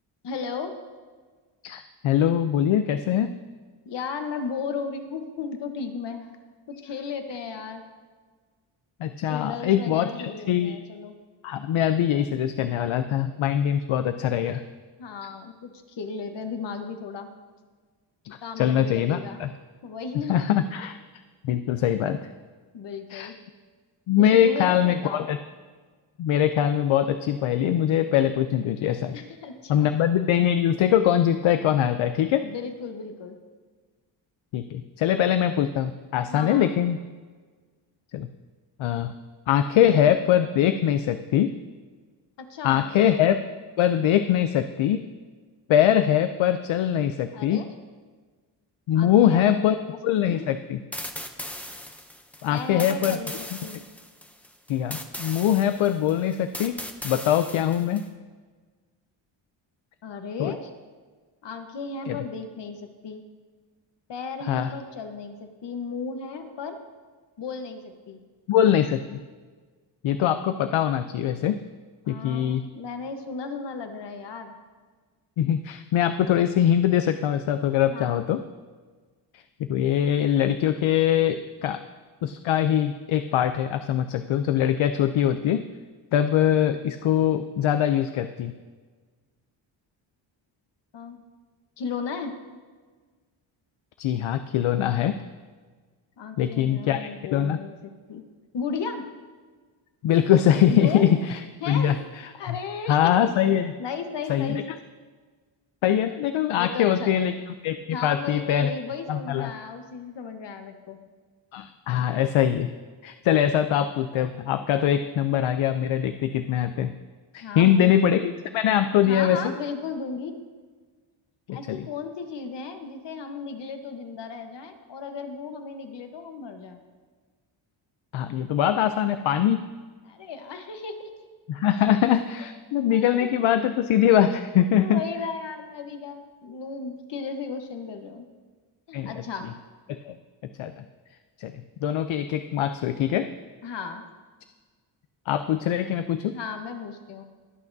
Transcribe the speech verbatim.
Hello. Hello, बोलिए कैसे हैं। यार मैं बोर हो रही हूँ तो ठीक मैं कुछ खेल लेते हैं यार। अच्छा। रिडल्स एक बहुत वगैरह ही खेल अच्छी। लेते हैं चलो। हाँ, मैं अभी यही सजेस्ट करने वाला था, माइंड गेम्स बहुत अच्छा रहेगा। हाँ कुछ खेल लेते हैं, दिमाग भी थोड़ा काम चलना करने चाहिए ना। लगेगा। वही ना। बिल्कुल सही बात। बिल्कुल। तो मेरे शुरू में ख्याल में एक बहुत बताओ। अच्छी मेरे ख्याल में बहुत अच्छी पहेली है, मुझे पहले पूछनी दीजिए ऐसा। हम अच्छा। नंबर भी देंगे एक दूसरे को, कौन जीतता है कौन हारता है, ठीक है। बिल्कुल बिल्कुल। ठीक है, चले पहले मैं पूछता हूँ, हाँ आसान है हाँ। लेकिन। चलो। अ, आंखें है पर देख नहीं सकती। अच्छा। आंखें है पर देख नहीं सकती। पैर है पर चल नहीं सकती। अरे। आंखें मुंह है है पर पर देख नहीं बोल नहीं सकती। सकती। पैर आंखें है है पर पर चल नहीं देख नहीं सकती। सकती। हाँ। मुंह है पर बोल नहीं सकती। बताओ क्या हूं मैं। अरे। तो आंखें हैं ये पर बत- देख नहीं सकती। पैर है हाँ। पर चल नहीं सकती, मुंह है पर बोल नहीं सकती। बोल नहीं सकती। ये तो आपको पता होना चाहिए वैसे, आ, क्योंकि मैंने सुना सुना लग रहा है यार। मैं आपको थोड़ी सी हिंट दे सकता हूँ ऐसा, तो अगर आप चाहो हाँ। तो। देखो, ये लड़कियों के का उसका ही एक पार्ट है, आप समझ सकते हो, जब लड़कियां छोटी होती है तब इसको ज्यादा यूज करती है। हाँ, खिलौना है। जी हाँ, खिलौना है। आंखें लेकिन क्या हैं है पर बोल खिलौना। नहीं सकती। गुड़िया। बिल्कुल सही। यस। है। बढ़िया। अरे। हाँ, सही है। नाइस नाइस सही है, नाइस। देखो। सही है ना, देखो, ये तो आंखें अच्छा होती है था। लेकिन वो देख नहीं हाँ पाती, वही पैर वही वही हम समझ में चला। आया, उसी से समझ में आया मेरे को। हाँ, ऐसा ही है। चले, ऐसा तो आप पूछते हो, आपका तो एक नंबर आ गया, अब मेरे देखते कितने आते हैं। हाँ हिंट देनी पड़ेगी जैसे मैंने आपको दिया हाँ है हाँ वैसे। बिल्कुल दूंगी। ये ऐसी चलिए। कौन सी चीज है जिसे हम निगले तो जिंदा रह जाएं और अगर वो हमें निगले तो हम मर जाएं। हाँ, ये तो बात आसान है, पानी। अरे यार। निकलने की बात है तो सीधी बात है। वही ना यार, मैं भी क्या नूब के जैसे क्वेश्चन कर रहे हो। नहीं, अच्छा। अच्छी। अच्छा। अच्छा था। चलिए, दोनों के एक एक मार्क्स हुए, ठीक है। हाँ आप पूछ रहे हैं कि मैं पूछूं। हाँ मैं पूछती हूँ।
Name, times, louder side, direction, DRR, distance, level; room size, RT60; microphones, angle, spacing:
voice 1, 0.2-0.7 3.9-6.3 6.7-7.8 9.3-11.2 15.0-17.3 18.4-19.4 19.8-20.4 22.7-23.4 24.2-25.3 29.1-29.9 32.4-33.4 36.3-36.7 42.4-42.9 47.3-47.7 48.9-50.0 50.3-50.5 52.5-53.8 60.0-60.7 61.4-63.2 64.1-66.8 67.4-68.2 72.0-74.5 77.8-78.2 90.9-91.2 91.8-92.3 96.2-98.3 98.5-99.1 100.7-101.2 101.6-102.0 102.3-103.3 103.8-104.6 106.6-107.3 107.9-111.0 117.4-118.1 119.0-120.3 121.5-126.8 130.0-131.3 132.9-133.3 134.8-138.3 138.9-139.5 143.6-144.0 146.3-147.2, left 5 dB, 65° left, 6 dB, 1.1 m, -35 dB
voice 2, 1.6-3.3 9.0-10.8 11.4-14.6 15.2-15.3 18.2-19.5 20.3-21.0 21.4-22.2 23.1-23.3 24.1-25.4 26.2-29.2 29.7-32.4 34.5-37.0 38.1-38.3 38.8-39.1 39.5-41.5 42.6-43.4 43.8-45.0 45.7-47.6 48.9-49.8 50.0-50.8 52.4-53.2 54.7-56.8 57.0-58.0 60.4-60.5 62.1-62.2 64.4-64.7 68.5-69.2 70.0-71.6 72.1-72.6 75.4-78.4 79.3-81.8 82.2-85.6 86.1-88.5 94.0-95.2 96.4-97.6 100.0-102.6 102.9-103.7 104.3-104.6 105.8-107.3 107.6-108.8 109.1-109.5 111.5-112.7 113.0-116.9 117.3-119.4 121.5-121.9 128.1-129.6 131.5-135.0 138.9-139.2 139.9-140.2 140.6-140.8 141.4-141.5 141.8-143.3 145.3-146.3, left 10 dB, 85° left, 9 dB, 0.6 m, -22 dB
sound 1, 50.9-58.1, left 1 dB, 5° left, 0.5 m, -38 dB
22.0 x 8.4 x 2.7 m, 1.4 s
wide cardioid pair, 160°, 46 cm